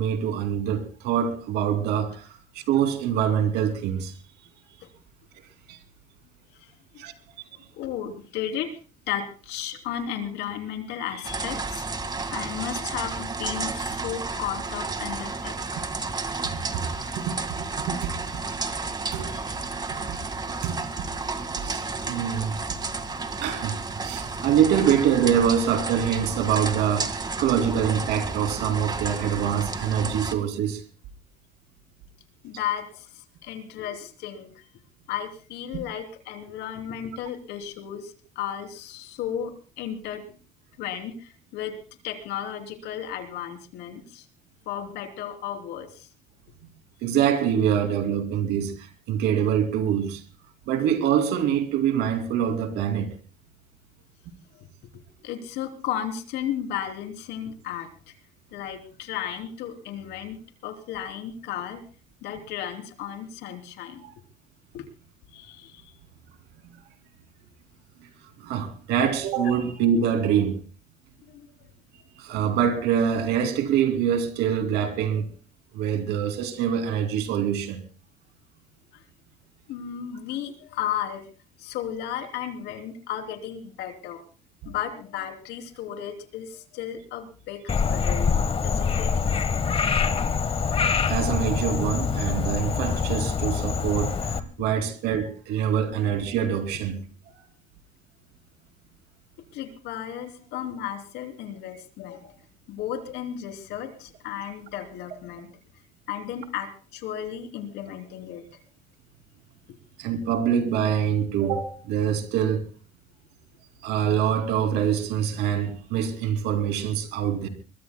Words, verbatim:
me to another thought about the show's environmental themes. Oh, did it touch on environmental aspects? I must have been so caught up in the tech. A little bit, uh, there were subtle hints about the ecological impact of some of their advanced energy sources. That's interesting. I feel like environmental issues are so intertwined with technological advancements, for better or worse. Exactly, we are developing these incredible tools, but we also need to be mindful of the planet. It's a constant balancing act, like trying to invent a flying car that runs on sunshine. Huh, that would be the dream. Uh, but uh, realistically, we are still grappling with the sustainable energy solution. Mm, we are. Solar and wind are getting better, but battery storage is still a big hurdle, isn't it? As a major one, and the infrastructures to support widespread renewable energy adoption. It requires a massive investment, both in research and development, and in actually implementing it. And public buy-in too. There is still a lot of resistance and misinformations out there.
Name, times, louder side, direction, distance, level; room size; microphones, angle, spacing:
voice 1, 0.0-2.3 2.5-4.1 5.7-5.8 7.0-7.1 16.7-16.8 17.2-17.4 17.9-18.4 19.1-19.3 20.1-20.2 20.6-20.8 21.6-22.5 23.4-30.8 47.0-50.2 50.7-53.1 64.0-64.1 68.4-70.6 72.2-75.3 75.7-77.8 91.1-97.0 97.3-97.5 110.0-112.6 113.8-117.5, right 8 dB, 85° right, 2.7 m, -25 dB
voice 2, 7.7-8.7 9.1-11.9 12.3-15.8 19.2-19.6 32.4-34.6 35.1-40.4 40.8-41.7 42.0-44.2 44.6-46.1 54.5-54.6 55.2-58.1 58.5-61.8 62.2-64.0 64.7-64.9 65.3-65.8 71.3-71.5 78.9-79.0 79.7-81.2 81.6-84.2 84.6-88.4 88.6-89.1 99.5-102.4 102.7-105.5 106.1-108.4, left 10 dB, 90° left, 3.3 m, -34 dB
sound 1, 11.2-30.3, right 3 dB, 25° right, 1.8 m, -32 dB
Frog, 87.7-94.4, left 6 dB, 35° left, 1.3 m, -25 dB
24.5 x 22.0 x 2.2 m
cardioid pair, 110°, 17 cm